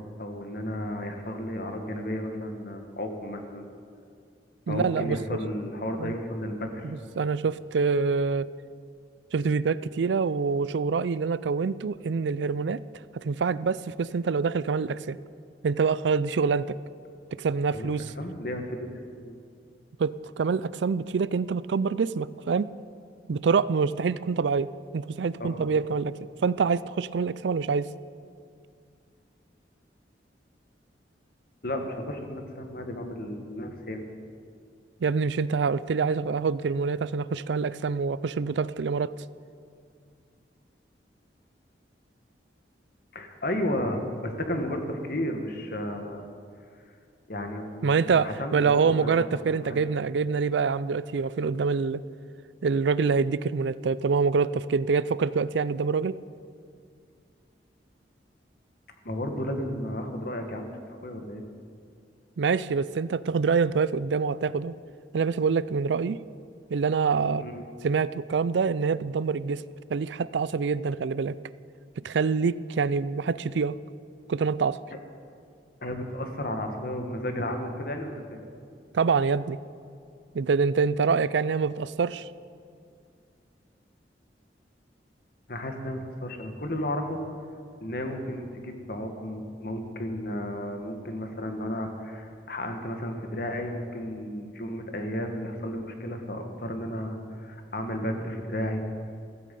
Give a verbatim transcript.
أو إن أنا يحصل لي أعراض جانبية مثلا عقم مثلا، لا لا، فممكن بص يوصل بص الحوار ده يوصل للقتل. بص انا شفت شفت فيديوهات كتيره، وشو رايي اللي انا كونته ان الهرمونات هتنفعك بس في قصه انت لو داخل كمال الاجسام. انت بقى خلاص دي شغلانتك، تكسب منها ما فلوس. بتفهمش ليه هتفيدني. بت... كمال الاجسام بتفيدك، انت بتكبر جسمك، فاهم؟ بطرق مستحيل تكون طبيعيه، انت مستحيل تكون اه، طبيعي في كمال الاجسام. فانت عايز تخش كمال الاجسام ولا مش عايز؟ لا مش هخش في الأجسام، عادي بعمل نفسي يعني. يا ابني مش انت قلت لي عايز اخد هرمونات عشان اخش كمال الاجسام واخش البطوله بتاعت الامارات؟ أيوه بس ده كان مجرد تفكير، مش يعني ما انت مش ما هعتمد لو هو الموضوع مجرد تفكير، انت ده. جايبنا جايبنا ليه بقى يا عم دلوقتي واقفين قدام ال... الراجل اللي هيديك هرمونات؟ طيب طب ما هو مجرد تفكير، انت جاي تفكر دلوقتي يعني قدام الراجل؟ ما برضه لازم آخد رأيك يا عم، مش أخويا ولا إيه؟ ماشي، بس انت بتاخد رايه وانت واقف قدامه وهتاخده. انا بس بقول لك من رايي اللي انا مم. سمعته الكلام ده، ان هي بتدمر الجسم، بتخليك حتى عصبي جدا، خلي بالك. بتخليك يعني محدش يطيقك كتر ما انت عصبي. هي بتأثر على العصبية والمزاج العام وكده يعني ولا إيه؟ طبعا يا ابني. انت انت انت رايك يعني هي ما بتاثرش؟ أنا حاسس إنها ما بتأثرش. أنا كل اللي أعرفه إن هي ممكن تجيب عقم، ممكن آه، ممكن مثلا أنا حقنت مثلا في دراعي، ممكن في يوم من الأيام يحصل لي مشكلة فأضطر إن أنا أعمل بند في دراعي.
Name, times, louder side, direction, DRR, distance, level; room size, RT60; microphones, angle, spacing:
voice 1, 0.0-3.7 4.7-6.9 17.7-17.9 18.2-19.4 25.4-25.7 31.6-34.0 43.1-46.2 47.3-49.1 49.5-49.8 59.0-61.4 67.4-67.6 75.8-78.4 85.5-87.2 87.8-98.8, left 1 dB, 55° left, 4 dB, 1.7 m, -33 dB
voice 2, 4.7-5.4 6.0-6.1 6.8-8.5 9.3-12.8 13.1-15.2 15.6-16.8 17.4-18.1 20.0-22.7 23.3-26.2 26.4-27.9 35.0-39.2 47.8-52.0 52.6-56.2 62.4-64.7 65.1-66.2 66.7-67.4 67.8-69.6 69.9-71.4 72.0-73.8 74.3-74.8 78.9-79.6 80.3-82.3, right 5 dB, 85° right, 18 dB, 0.4 m, -26 dB
15.5 x 15.0 x 5.4 m, 2.3 s
head